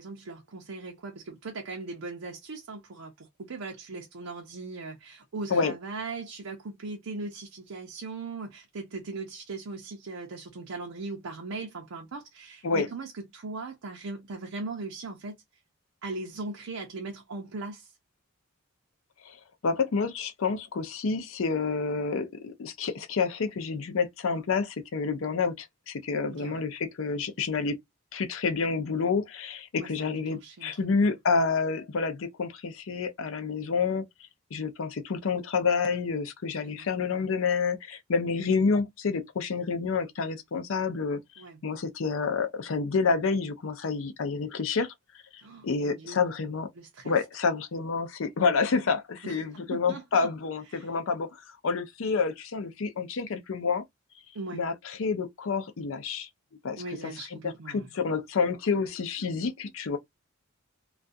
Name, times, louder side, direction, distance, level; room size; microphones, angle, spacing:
voice 1, 0.0-15.4 16.0-17.9 26.3-26.6 29.8-30.7 36.5-37.3 41.4-41.6 45.4-46.3 46.7-47.2 49.2-50.3 50.7-50.9 54.3-54.7 56.8-57.9, right 3 dB, 70° right, 0.6 m, -39 dB
voice 2, 19.6-27.8 28.1-34.0 34.5-41.2 41.6-44.9 45.6-46.7 47.0-53.8 54.5-56.3 56.6-56.8 57.4-60.0, left 5 dB, 65° left, 0.5 m, -28 dB
2.4 x 2.2 x 2.5 m
head